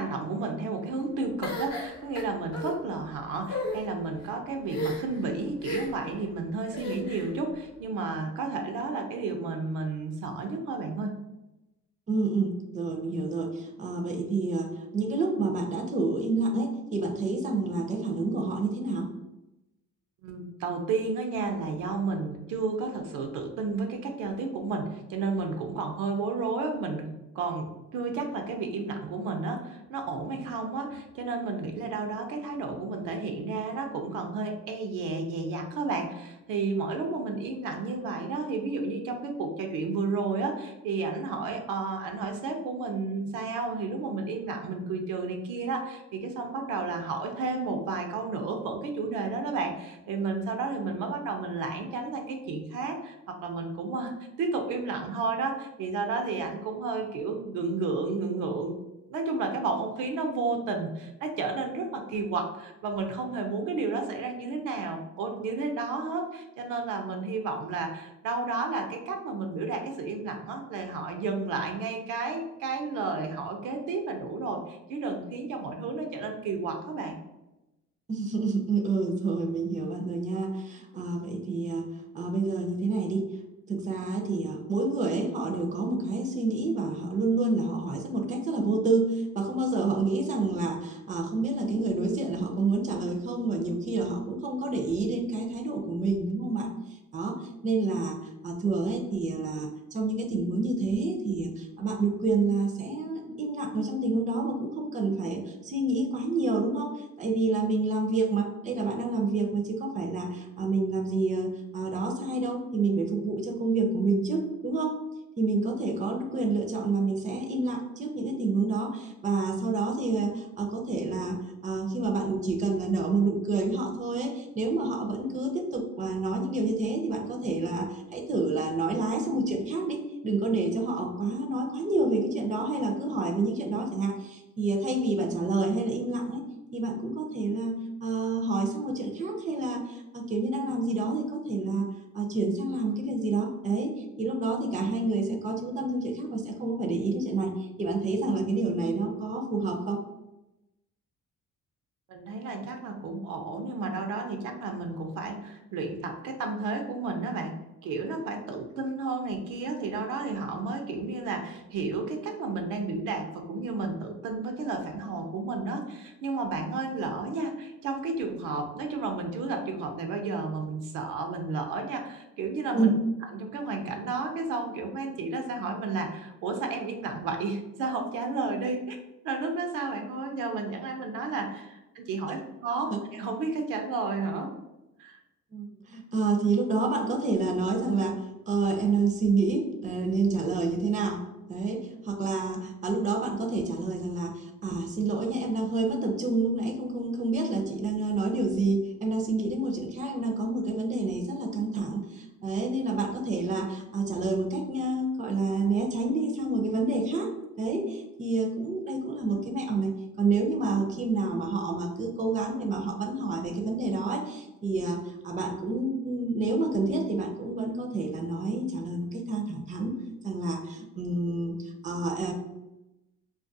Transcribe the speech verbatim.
hành động của mình theo một cái hướng tiêu cực đó, có nghĩa là mình phớt lờ họ hay là mình có cái việc mà khinh bỉ kiểu vậy thì mình hơi suy nghĩ nhiều chút, nhưng mà có thể đó là cái điều mình mình sợ nhất thôi bạn ơi. Ừm, ừm, rồi, mình hiểu rồi. Ờ, vậy thì, ờ, những cái lúc mà bạn đã thử im lặng ấy, thì bạn thấy rằng là cái phản ứng của họ như thế nào? Ừm, đầu tiên á nha là do mình chưa có thật sự tự tin với cái cách giao tiếp của mình, cho nên mình cũng còn hơi bối rối á, mình còn chưa chắc là cái việc im lặng của mình á, nó ổn hay không á. Cho nên mình nghĩ là đâu đó cái thái độ của mình thể hiện ra nó cũng còn hơi e dè, dè dặt á bạn. Thì mỗi lúc mà mình im lặng như vậy đó, thì ví dụ như trong cái cuộc trò chuyện vừa rồi á, thì ảnh hỏi, ờ, ảnh hỏi sếp của mình sao, thì lúc mà mình im lặng mình cười trừ này kia đó, thì cái xong bắt đầu là hỏi thêm một vài câu nữa vẫn cái chủ đề đó đó bạn. Thì mình sau đó thì mình mới bắt đầu mình lảng tránh sang cái chuyện khác, hoặc là mình cũng, ơ, tiếp tục im lặng thôi đó. Thì sau đó thì ảnh cũng hơi, kiểu, gượng gượng, ngượng ngượng. Nói chung là cái bầu không khí nó vô tình, nó trở nên rất là kỳ quặc và mình không hề muốn cái điều đó xảy ra như thế nào ủa, như thế đó hết. Cho nên là mình hy vọng là đâu đó là cái cách mà mình biểu đạt cái sự im lặng á, là họ dừng lại ngay cái cái lời hỏi kế tiếp là đủ rồi, chứ đừng khiến cho mọi thứ nó trở nên kỳ quặc á bạn. Ừ, rồi, mình hiểu bạn rồi nha. À, vậy thì, à, à, bây giờ như thế này đi, thực ra ấy thì, à, mỗi người ấy, họ đều có một cái suy nghĩ và họ luôn luôn là họ hỏi rất một cách rất là vô tư, và không bao giờ họ nghĩ rằng là, à, không biết là cái người đối diện là họ có muốn trả lời không, và nhiều khi là họ cũng không có để ý đến cái thái độ của mình, đúng không bạn? Đó, nên là, à, thường ấy thì là trong những cái tình huống như thế thì, à, bạn được quyền là sẽ im lặng ở trong tình huống đó và cũng không cần phải suy nghĩ quá nhiều, đúng không? Tại vì là mình làm việc mà, đây là bạn đang làm việc mà chứ có phải là, à, mình làm gì, ờ, ờ, đó sai đâu, thì mình phải phục vụ cho công việc của mình chứ, đúng không? Thì mình có thể có quyền lựa chọn là mình sẽ im lặng trước những cái tình huống đó, và sau đó thì, ờ, ờ, có thể là, ờ, khi mà bạn chỉ cần là nở một nụ cười với họ thôi ấy, nếu mà họ vẫn cứ tiếp tục và nói những điều như thế thì bạn có thể là hãy thử là nói lái sang một chuyện khác đi, đừng có để cho họ quá nói quá nhiều về cái chuyện đó hay là cứ hỏi về những chuyện đó chẳng hạn. Thì, à, thay vì bạn trả lời hay là im lặng ấy, thì bạn cũng có thể là, ờ, hỏi sang một chuyện khác hay là, ờ, kiểu như, đang làm gì đó thì có thể là, ờ, chuyển sang làm một cái việc gì đó. Đấy, thì lúc đó thì cả hai người sẽ có chú tâm sang chuyện khác và sẽ không có phải để ý đến chuyện này. Thì bạn thấy rằng là cái điều này nó có phù hợp không? Mình thấy là chắc là cũng ổn, nhưng mà đâu đó thì chắc là mình cũng phải luyện tập cái tâm thế của mình đó bạn, kiểu, nó phải tự tin hơn này kia á, thì đâu đó thì họ mới, kiểu như là, hiểu cái cách mà mình đang biểu đạt và cũng như mình tự tin với cái lời phản hồi của mình đó. Nhưng mà bạn ơi, lỡ nha, trong cái trường hợp nói chung là mình chưa gặp trường hợp này bao giờ mà mình sợ mình lỡ nha, kiểu như là, mình Ừm. lặng trong cái hoàn cảnh đó, cái xong, kiểu, mấy anh chị đó sẽ hỏi mình là "Ủa, sao em im lặng vậy? Sao hổng trả lời đi?" Rồi lúc đó sao bạn ơi? Giờ mình chẳng lẽ mình nói là anh chị hỏi khó, em hổng biết cách trả lời hả? Ừm, ờ, thì lúc đó bạn có thể là nói rằng là "Ờ, em đang suy nghĩ, ờ, nên trả lời như thế nào." Đấy, hoặc là, à, lúc đó bạn có thể trả lời rằng là "À, xin lỗi nhá, em đang hơi mất tập trung, lúc nãy không không không biết là chị đang, ơ, nói điều gì, em đang suy nghĩ đến một chuyện khác, em đang có một cái vấn đề này rất là căng thẳng." Đấy, nên là bạn có thể là, à, trả lời một cách, ơ, gọi là, né tránh đi sang một cái vấn đề khác. Đấy, thì, ờ, cũng đây cũng là một cái mẹo này. Còn nếu như mà khi nào mà họ mà cứ cố gắng để mà họ vẫn hỏi về cái vấn đề đó ấy, thì, à, à, bạn cũng nếu mà cần thiết thì bạn cũng vẫn có thể là nói trả lời một cách tha thẳng thắn rằng là, ừm, ờ, ờ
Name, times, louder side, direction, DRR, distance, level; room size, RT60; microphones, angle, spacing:
voice 1, 0.0-11.1 20.2-54.1 54.4-58.8 59.1-77.2 152.1-157.5 157.8-172.9 173.3-179.0 179.2-184.5 185.0-185.2, right 4 dB, 90° right, 4 dB, 0.5 m, -32 dB
sound 1, 1.4-2.7 3.4-3.8 4.7-5.2 5.6-6.1 6.7-7.3, left 1 dB, 60° left, 0.7 m, -33 dB
voice 2, 12.1-19.1 78.1-81.9 82.1-83.3 83.7-96.7 97.1-114.9 115.4-136.4 136.7-137.8 138.0-143.9 144.2-147.5 147.8-150.0 172.7-172.9 182.9-183.0 185.5-191.2 191.5-207.3 207.6-215.0 215.2-219.9 220.2-222.3, right 3 dB, 25° right, 3 dB, 0.4 m, -28 dB
2.3 x 2.2 x 2.6 m, 0.96 s
cardioid pair, 90°, 30 cm